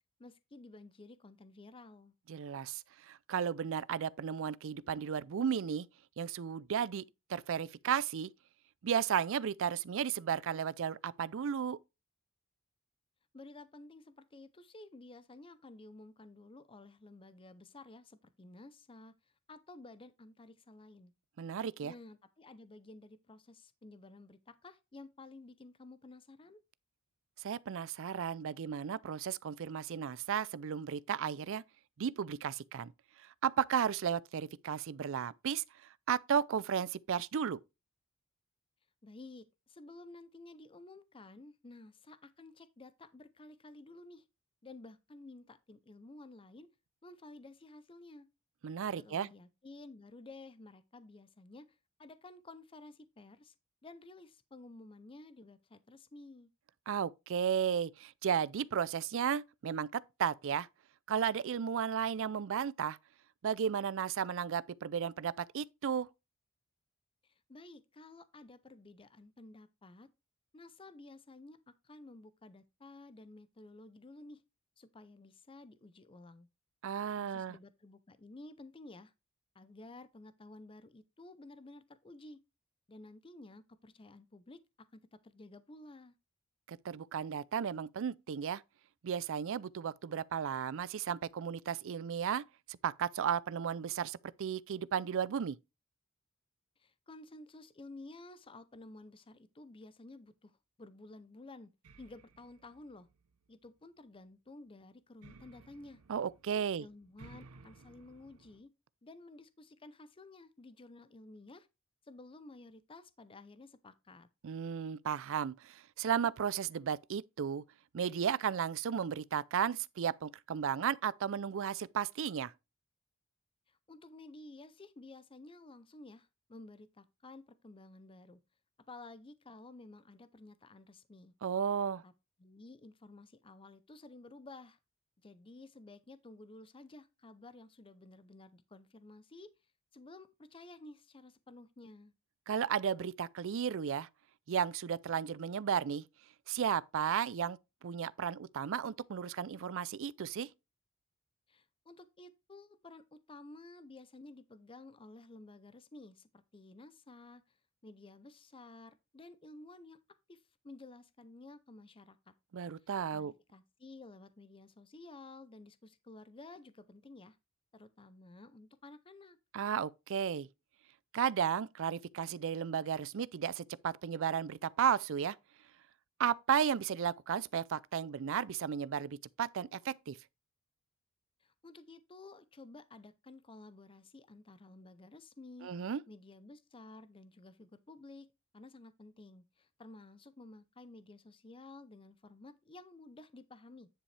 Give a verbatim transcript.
meski dibanjiri konten viral. Jelas. Kalau benar ada penemuan kehidupan di luar bumi nih yang sudah di terverifikasi, biasanya berita resminya disebarkan lewat jalur apa dulu? Berita penting seperti itu sih biasanya akan diumumkan dulu oleh lembaga besar ya seperti NASA atau badan antariksa lain. Menarik ya. Nah, tapi ada bagian dari proses penyebaran beritakah yang paling bikin kamu penasaran? Saya penasaran bagaimana proses konfirmasi NASA sebelum berita akhirnya dipublikasikan. Apakah harus lewat verifikasi berlapis atau konferensi pers dulu? Baik, sebelum nantinya diumumkan, NASA akan cek data berkali-kali dulu nih dan bahkan minta tim ilmuwan lain memvalidasi hasilnya. Menarik ya. Setelah yakin, baru deh mereka biasanya adakan konferensi pers dan rilis pengumumannya di website resmi. Ah, oke, jadi prosesnya memang ketat ya. Kalau ada ilmuwan lain yang membantah, bagaimana NASA menanggapi perbedaan pendapat itu? Baik, kalau ada perbedaan pendapat, NASA biasanya akan membuka data dan metodologi dulu nih supaya bisa diuji ulang. Proses Ah, debat terbuka ini penting ya, agar pengetahuan baru itu benar-benar teruji dan nantinya kepercayaan publik akan tetap terjaga pula. keterbukaan data memang penting ya. Biasanya butuh waktu berapa lama sih sampai komunitas ilmiah sepakat soal penemuan besar seperti kehidupan di luar bumi? Konsensus ilmiah soal penemuan besar itu biasanya butuh berbulan-bulan hingga bertahun-tahun loh. Itu pun tergantung dari kerumitan datanya. Oh, oke. Ilmuwan akan saling menguji dan mendiskusikan hasilnya di jurnal ilmiah sebelum mayoritas pada akhirnya sepakat. Hmm, paham. Selama proses debat itu, media akan langsung memberitakan setiap perkembangan atau menunggu hasil pastinya. Untuk media sih biasanya langsung ya memberitakan perkembangan baru. Apalagi kalau memang ada pernyataan resmi. Oh, Tapi informasi awal itu sering berubah. Jadi sebaiknya tunggu dulu saja kabar yang sudah benar-benar dikonfirmasi sebelum percaya nih secara sepenuhnya. kalau ada berita keliru ya, yang sudah terlanjur menyebar nih, siapa yang punya peran utama untuk meluruskan informasi itu sih? Untuk itu, peran utama biasanya dipegang oleh lembaga resmi seperti NASA, media besar, dan ilmuwan yang aktif menjelaskannya ke masyarakat. Baru tahu. Klarifikasi lewat media sosial dan diskusi keluarga juga penting ya, terutama untuk anak-anak. Ah, oke. Kadang klarifikasi dari lembaga resmi tidak secepat penyebaran berita palsu ya. Apa yang bisa dilakukan supaya fakta yang benar bisa menyebar lebih cepat dan efektif? Untuk itu, coba adakan kolaborasi antara lembaga resmi, Mhm. media besar, dan juga figur publik karena sangat penting, termasuk memakai media sosial dengan format yang mudah dipahami.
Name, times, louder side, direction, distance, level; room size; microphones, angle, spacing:
voice 1, 0.2-2.1 13.3-21.1 21.8-26.6 39.0-44.2 44.6-46.7 47.0-48.3 49.0-53.5 53.8-56.5 67.2-70.1 70.5-74.4 74.8-76.5 77.1-79.1 79.5-82.4 82.9-84.6 84.9-86.1 96.8-100.5 100.8-101.7 102.0-103.1 103.5-106.0 106.8-108.7 109.0-111.7 112.0-114.3 123.7-128.4 128.9-131.3 132.0-132.1 132.4-134.8 135.2-139.5 139.9-142.1 151.5-157.6 157.8-160.0 160.3-162.3 162.8-167.4 167.7-169.4 181.4-185.7 186.1-188.3 188.5-193.9, left 2 dB, 25° left, 0.6 m, -53 dB
voice 2, 2.3-5.9 6.2-7.0 7.3-8.3 8.8-11.8 21.4-21.9 27.4-31.6 32.0-32.9 33.2-35.6 36.1-37.6 48.6-49.3 56.9-60.7 61.1-63.0 63.4-66.1 76.8-77.6 86.7-88.6 89.0-95.6 106.1-106.9 114.4-117.6 117.9-122.5 131.4-132.0 142.5-144.1 144.5-146.0 146.5-150.5 162.5-163.3 169.5-170.5 171.1-175.4 176.2-180.2 185.6-186.0, right 8 dB, 60° right, 0.4 m, -34 dB
sound 1, 101.8-103.8 105.2-108.6, right 3 dB, 90° right, 0.8 m, -59 dB
9.9 x 5.4 x 3.3 m
head